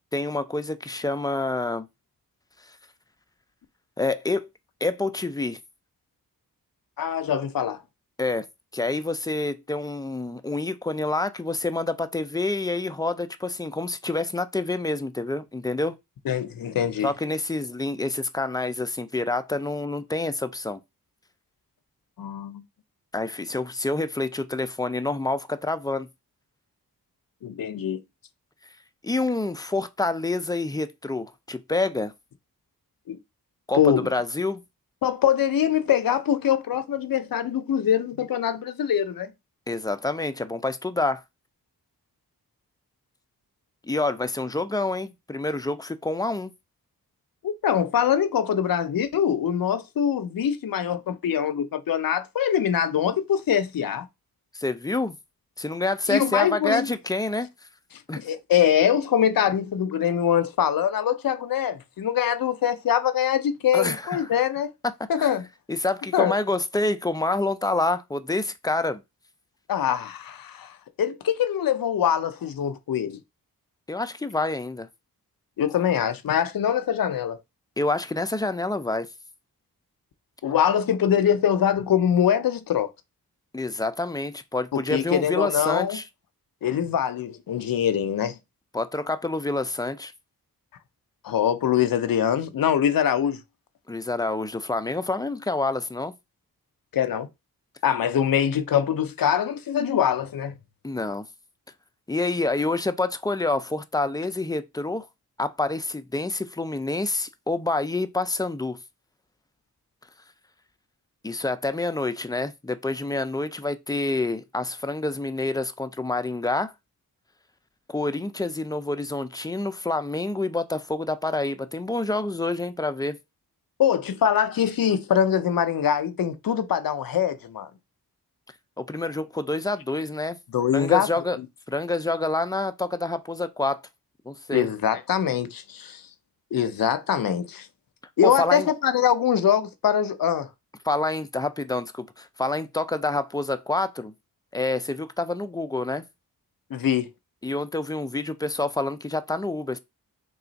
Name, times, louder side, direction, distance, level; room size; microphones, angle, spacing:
voice 1, 0.1-1.9 2.7-2.8 4.0-4.5 4.8-5.6 8.2-8.5 8.7-16.0 17.0-20.8 23.1-26.1 29.0-32.1 33.7-34.6 39.7-41.2 43.8-46.5 54.5-55.1 55.6-57.5 58.1-58.2 63.7-64.3 65.2-65.3 65.7-69.0 73.9-74.9 77.8-79.1 83.5-86.1 88.7-90.1 93.9-96.1 100.8-101.3 102.1-105.1 105.4-108.8 111.2-116.7 117.9-123.2 128.8-130.4 130.7-131.4 131.7-133.8 134.3-134.7 138.2-138.7 140.8-144.1 144.5-146.0 147.4-149.8, left 2 dB, 10° left, 0.4 m, -27 dB
voice 2, 7.0-7.8 16.3-17.1 22.2-22.6 27.4-28.0 33.1-33.2 33.7-34.1 35.0-39.3 47.4-54.1 56.1-56.9 58.2-64.7 65.1-65.5 66.1-66.3 69.7-73.2 75.6-77.4 80.4-82.9 84.7-86.0 86.6-88.4 91.2-93.4 96.9-97.3 97.8-100.5 123.8-127.7 130.5-131.1 134.5-136.0 136.5-137.7 138.2-140.5 146.7-147.1, left 9 dB, 65° left, 0.6 m, -23 dB
3.3 x 2.4 x 3.9 m
cardioid pair, 55°, 37 cm